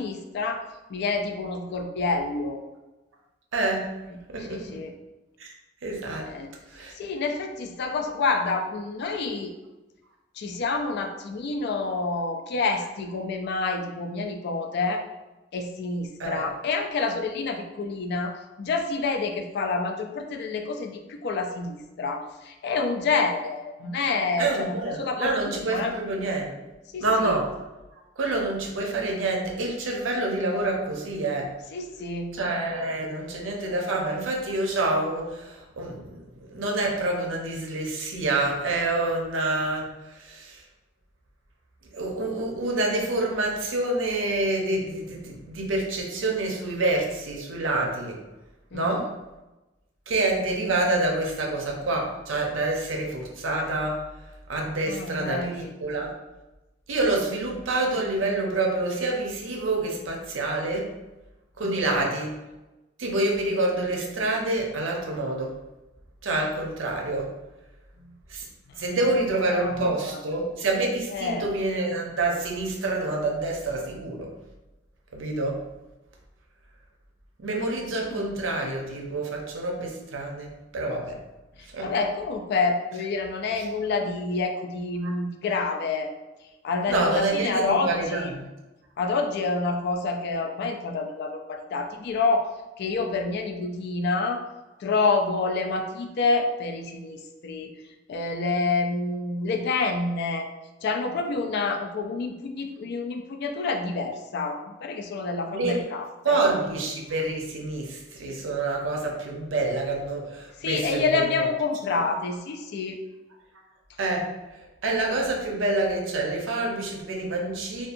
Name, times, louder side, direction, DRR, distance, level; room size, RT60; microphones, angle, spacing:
voice 1, 0.0-2.6 4.5-4.9 6.3-6.5 7.0-9.5 10.4-15.1 15.5-25.9 26.9-27.4 31.7-32.4 48.7-49.0 54.9-55.7 61.6-62.1 68.0-68.1 68.8-68.9 69.1-70.2 71.1-71.5 78.0-78.2 81.8-86.1 86.6-88.3 89.0-94.5 94.8-97.7 98.1-100.5 100.8-106.6 110.6-113.0, left 3 dB, 55° left, 5 dB, 0.3 m, -28 dB
voice 2, 3.5-3.9 4.3-4.8 5.4-5.5 5.8-6.3 6.7-6.9 16.2-16.4 24.4-26.5 27.0-27.5 28.2-31.5 32.3-40.6 41.9-48.2 48.7-49.1 50.1-54.0 54.5-56.1 56.9-60.9 61.6-62.3 63.0-65.5 66.2-67.4 68.3-68.5 68.8-74.3 75.1-75.6 77.4-81.2 81.6-81.9 85.0-85.1 86.9-88.5 105.5-105.8 106.2-111.5 114.0-117.9, right 2 dB, 80° right, 0 dB, 0.6 m, -27 dB
2.6 x 2.3 x 2.5 m, 1.0 s
head